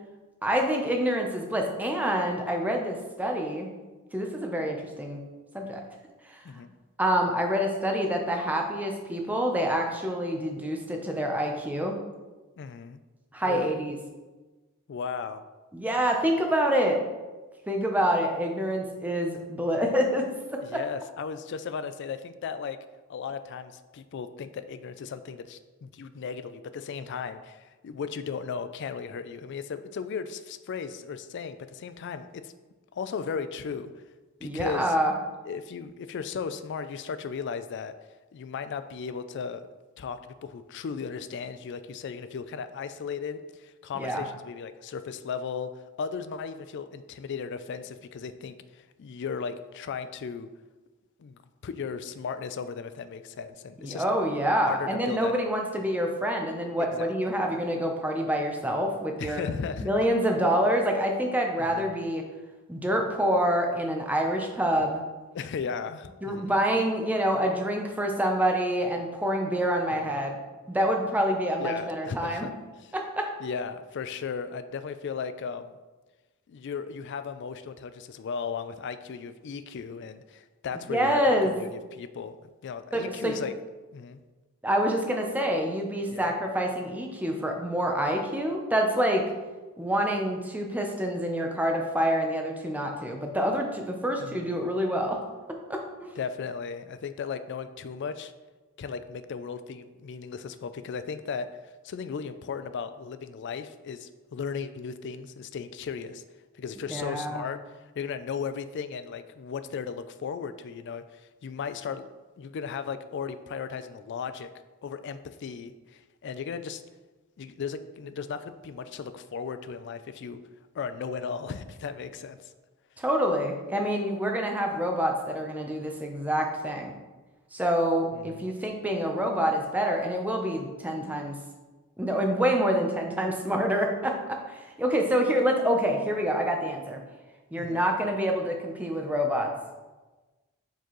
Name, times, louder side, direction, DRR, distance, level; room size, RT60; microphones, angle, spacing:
voice 1, 0.4-3.7 4.1-5.2 5.5-5.8 6.3-6.4 7.0-12.0 13.3-14.0 15.7-17.0 17.7-20.8 34.4-35.1 43.9-44.2 53.8-59.4 59.8-62.2 62.7-65.0 66.2-70.4 70.7-72.5 72.9-73.3 80.9-81.6 82.9-83.4 84.6-89.2 89.8-95.2 95.7-96.1 106.9-107.4 123.0-126.9 127.5-131.3 132.0-137.0 137.5-139.5, equal, 5° right, 2 dB, 0.6 m, -27 dB
voice 2, 12.6-13.0 13.4-13.8 14.9-15.4 20.6-22.8 23.1-32.5 32.9-33.9 34.4-34.9 35.5-38.0 38.3-39.7 40.0-50.5 51.2-54.0 54.7-55.4 56.8-57.3 59.2-59.9 61.7-61.9 65.3-66.5 70.0-70.2 71.6-72.5 73.4-75.7 76.5-83.5 83.9-84.2 86.1-86.3 94.2-94.5 96.2-98.3 98.8-101.6 101.8-106.2 106.6-112.0 112.4-114.5 114.8-116.8 117.4-120.4 120.7-122.5 128.1-128.5 137.6-137.8, left 6 dB, 55° left, 11 dB, 0.3 m, -36 dB
7.0 x 4.5 x 3.0 m, 1.2 s
head